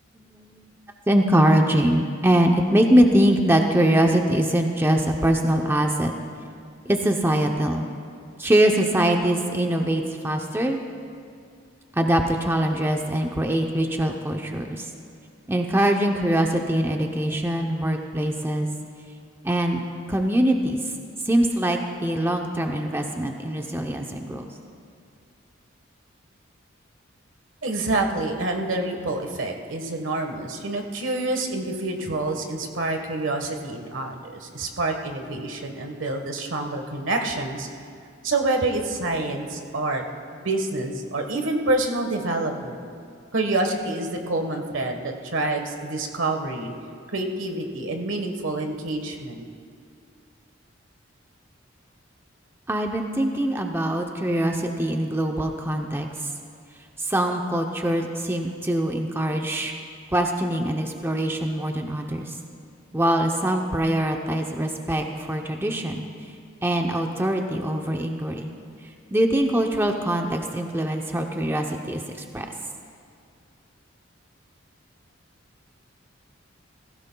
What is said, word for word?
It's encouraging, and it makes me think that curiosity isn't just a personal asset, it's societal. Shared societies innovate faster, adapt to challenges, and create ritual cultures. Encouraging curiosity in education, workplaces, and communities seems like a long term investment in resilience and growth. Exactly, and the ripple effect is enormous. You know, curious individuals inspire curiosity in others, spark innovation, and build the stronger connections. So, whether it's science, art, business, or even personal development, curiosity is the common thread that drives discovery, creativity, and meaningful engagement. I've been thinking about curiosity in global contexts. Some cultures seem to encourage questioning and exploration more than others, while some prioritize respect for tradition and authority over inquiry. Do you think cultural context influence how curiosity is expressed?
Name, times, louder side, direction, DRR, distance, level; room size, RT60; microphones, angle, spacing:
voice 1, 0.2-0.7 1.1-6.1 6.9-7.9 8.4-10.8 11.9-14.9 15.5-18.7 19.4-19.8 20.1-20.8 21.2-24.5 52.7-56.3 57.0-59.7 60.1-62.4 62.9-66.1 66.6-68.5 69.1-72.5, right 1 dB, 10° right, 3 dB, 0.6 m, -23 dB
voice 2, 27.6-37.7 38.2-40.0 40.3-42.8 43.3-46.7 47.1-49.5, right 2 dB, 80° right, 4 dB, 1.3 m, -27 dB
20.5 x 16.0 x 2.3 m, 2.3 s
head